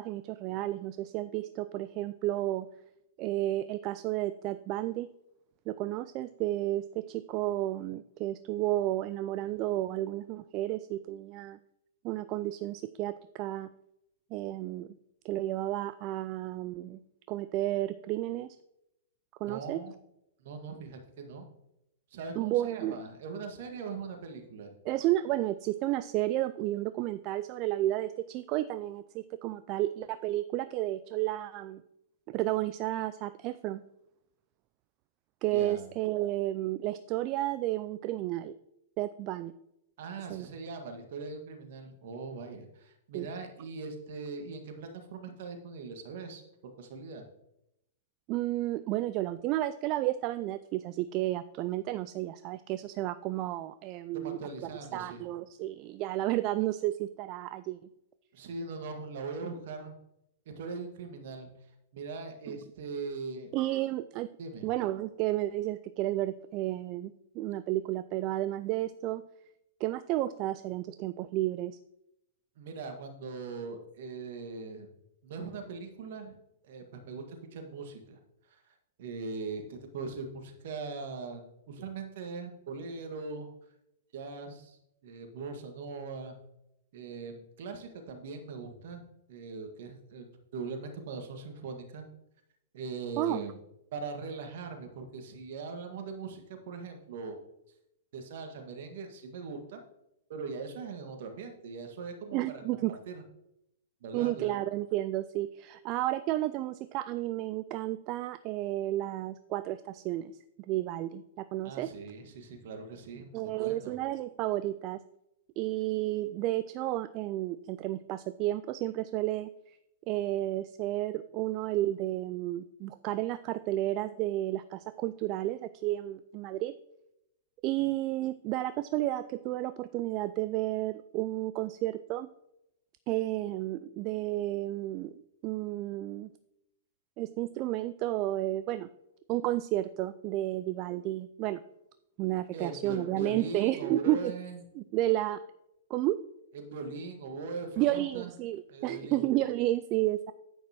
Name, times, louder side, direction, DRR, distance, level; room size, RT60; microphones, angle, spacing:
voice 1, 0.0-2.7 3.2-5.1 5.7-11.6 12.0-13.7 14.3-14.9 15.2-17.0 17.3-18.6 19.4-19.8 22.4-23.0 24.9-31.8 32.3-33.8 35.4-38.5 39.0-39.5 40.3-40.5 43.1-43.3 48.3-54.4 54.9-57.8 62.5-62.6 63.5-64.3 64.6-69.2 69.8-71.8 93.2-93.4 102.3-102.9 104.1-110.4 110.7-111.9 113.3-115.0 115.6-119.8 120.1-126.7 127.6-132.3 133.1-135.1 135.4-136.3 137.2-138.9 139.3-141.6 142.2-144.3 144.7-145.4 145.9-146.2 147.8-150.3, right 15 dB, 40° right, 13 dB, 0.3 m, -32 dB
voice 2, 19.5-19.9 20.4-21.5 22.1-24.7 35.5-35.9 40.0-47.2 54.1-55.2 58.3-59.9 60.5-61.5 61.9-63.5 64.4-64.7 72.6-74.9 75.2-76.3 76.7-78.2 78.5-78.6 79.0-83.5 84.1-86.4 86.9-89.0 89.3-90.3 90.5-92.1 92.7-93.5 93.9-97.4 98.1-99.8 100.3-102.6 103.1-103.2 104.0-104.5 111.6-113.9 142.5-144.6 146.5-148.3 148.7-149.3, right 4 dB, 60° right, 5 dB, 1.8 m, -40 dB
10.0 x 8.8 x 3.0 m, 0.83 s
hypercardioid pair, 105°, 0 cm